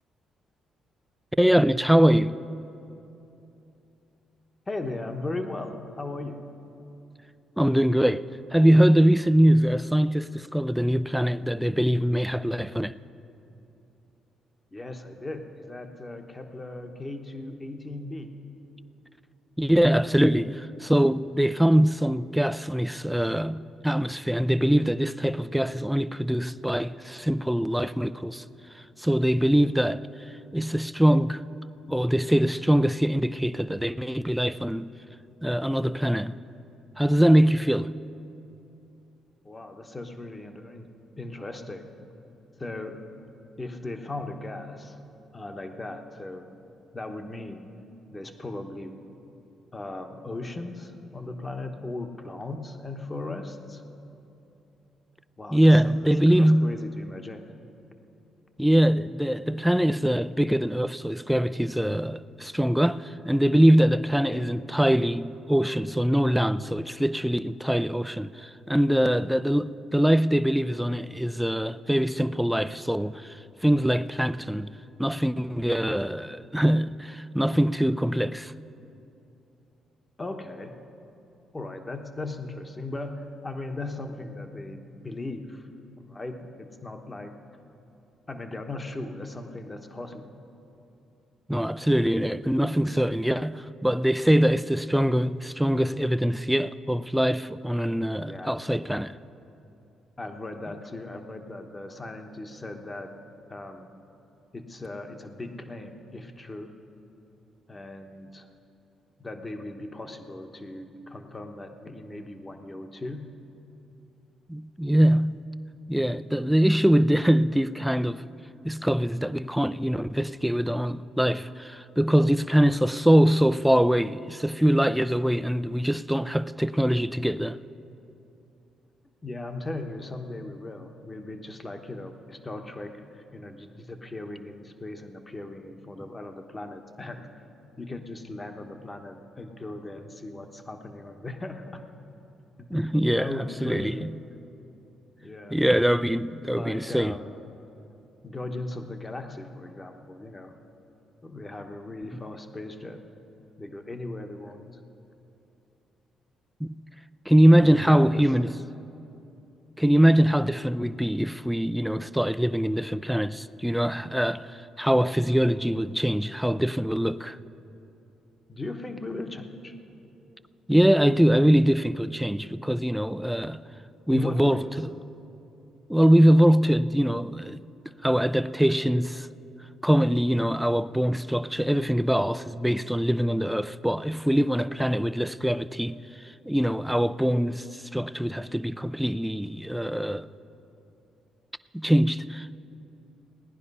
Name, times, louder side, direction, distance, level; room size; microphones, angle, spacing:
voice 1, 1.4-2.4 7.6-8.2 8.5-12.9 19.6-28.4 28.8-30.1 30.5-31.4 31.9-34.9 35.4-36.4 37.0-37.9 55.5-56.8 58.6-74.7 75.0-78.5 91.5-99.2 114.5-115.4 115.9-118.2 118.6-127.6 142.7-144.2 145.5-147.2 156.6-156.7 157.3-158.5 159.8-167.4 170.7-173.6 174.1-174.9 175.9-177.6 178.0-179.3 179.8-186.0 186.5-190.3 191.7-192.5, equal, 5° right, 0.4 m, -23 dB
voice 2, 4.7-6.4 14.7-18.3 39.4-40.9 41.2-41.9 42.6-43.0 43.6-45.0 45.3-46.5 46.9-47.7 48.1-49.0 49.7-53.8 55.4-55.7 56.0-57.5 64.2-64.5 80.2-80.8 81.5-85.7 86.1-87.4 88.3-90.3 98.1-98.6 100.2-103.1 103.5-103.9 104.5-106.7 107.7-108.5 109.2-113.3 129.2-137.4 137.8-141.8 142.6-142.8 143.1-144.1 145.2-145.6 146.5-147.4 148.2-150.6 151.2-153.0 153.6-154.8 157.5-158.6 168.5-169.7 174.1-174.7, left 2 dB, 25° left, 1.1 m, -38 dB
17.5 x 10.5 x 5.5 m
cardioid pair, 90°, 0 cm